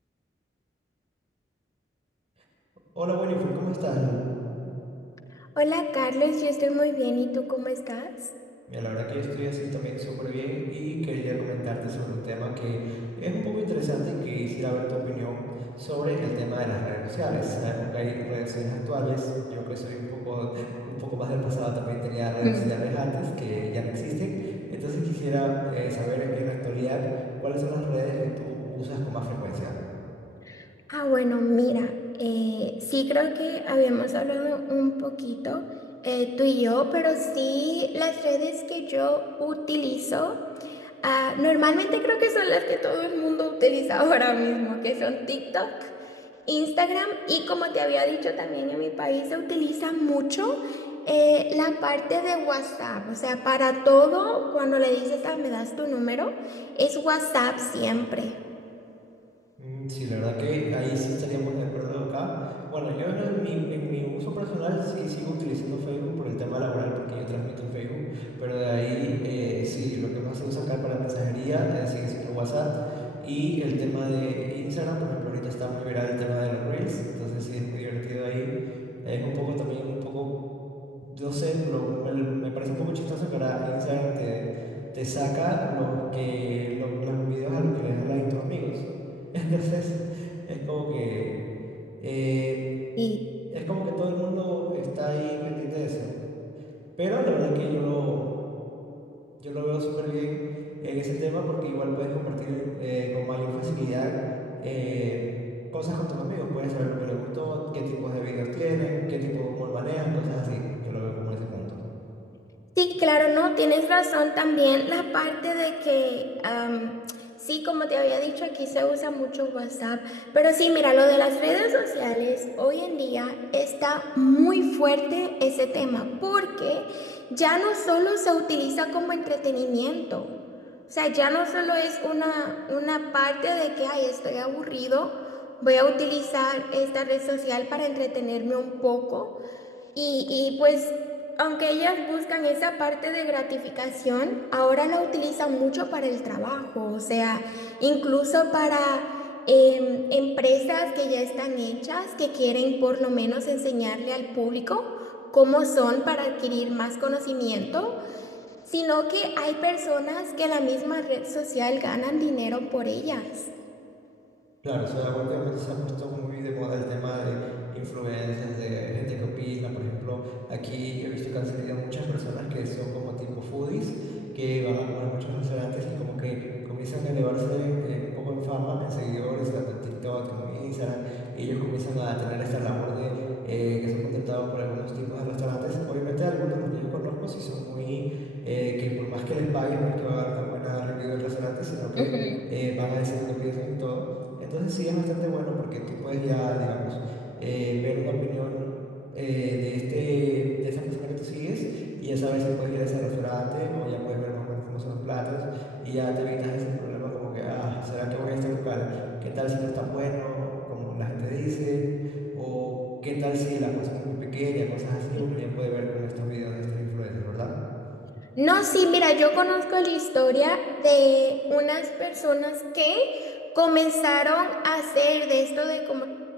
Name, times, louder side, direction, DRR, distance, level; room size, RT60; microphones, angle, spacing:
voice 1, 3.0-4.2 8.7-29.7 59.6-80.3 81.0-88.8 89.3-91.4 92.0-92.6 93.5-96.1 97.0-98.3 99.4-104.2 104.6-105.3 105.7-111.8 164.6-192.1 192.5-194.0 194.4-198.7 199.1-212.7 213.0-217.5, equal, 35° right, 0 dB, 5.8 m, -29 dB
voice 2, 5.6-8.1 22.4-22.7 30.5-30.6 30.9-31.9 32.2-35.6 36.0-40.4 40.6-45.9 46.5-58.3 93.0-93.2 112.8-117.0 117.5-130.3 130.9-135.1 135.6-139.3 140.0-140.9 141.4-149.0 149.5-154.8 155.3-157.9 158.7-163.3 192.0-192.4 218.4-226.1, left 1 dB, 20° left, 7 dB, 1.5 m, -24 dB
28.0 x 18.5 x 9.9 m, 3.0 s
head